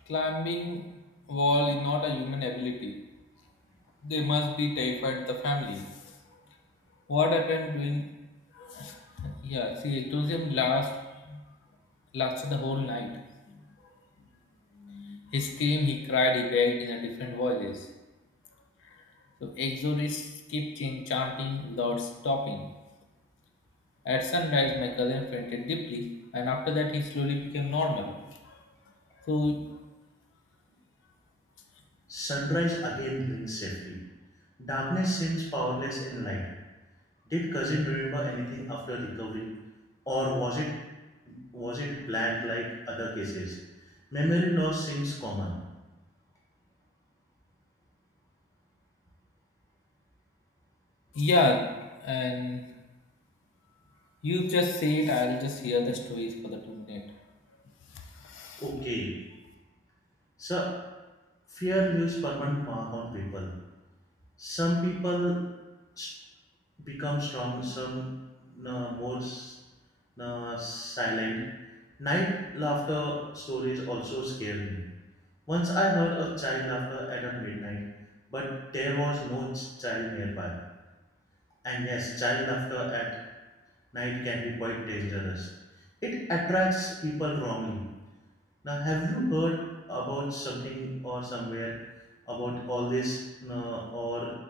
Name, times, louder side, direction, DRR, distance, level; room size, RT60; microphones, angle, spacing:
voice 1, 0.1-0.8 1.3-2.9 4.0-5.8 7.1-8.1 8.5-10.9 11.3-11.4 12.1-13.1 14.8-17.9 19.4-22.7 24.0-26.1 26.3-28.1 28.5-28.6 29.2-29.6 51.1-52.6 54.2-57.0 58.2-58.6, left 2 dB, 80° left, 3 dB, 0.3 m, -29 dB
voice 2, 32.1-34.0 34.6-36.4 37.3-39.5 40.1-40.7 41.3-43.6 44.1-45.5 58.6-59.1 60.4-60.7 61.5-63.5 64.4-65.4 66.0-66.1 66.8-68.0 68.5-69.6 70.2-71.4 72.0-74.8 75.5-77.8 78.3-78.5 78.7-80.5 81.6-83.1 83.9-85.5 86.0-87.8 88.6-89.6 89.9-91.7 92.3-94.3, equal, 20° left, -4 dB, 0.6 m, -31 dB
3.6 x 2.4 x 3.4 m, 1.2 s
head